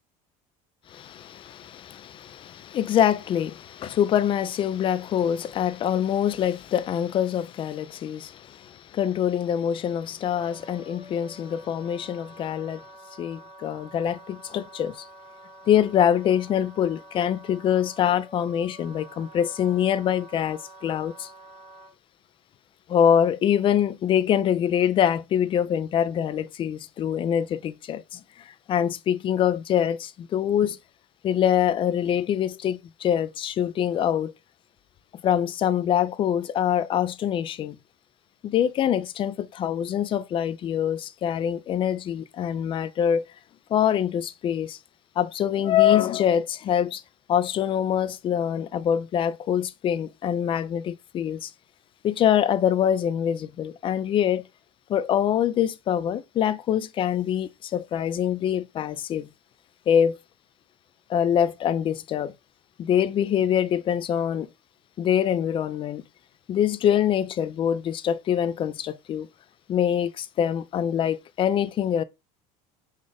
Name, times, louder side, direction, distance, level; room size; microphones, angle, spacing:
voice 1, 0.9-12.8 13.2-15.1 15.7-21.3 22.9-30.8 31.2-34.3 35.2-37.8 38.4-43.2 43.7-44.8 45.2-47.0 47.3-51.5 52.0-54.4 54.9-59.3 59.9-60.2 61.1-62.3 62.8-64.5 65.0-66.0 66.5-69.3 69.7-72.0, left 9 dB, 30° left, 0.3 m, -24 dB
Wind instrument woodwind instrument, 10.3-21.9, right 1 dB, 25° right, 1.5 m, -48 dB
4.0 x 2.4 x 3.2 m
supercardioid pair, 125°, 17 cm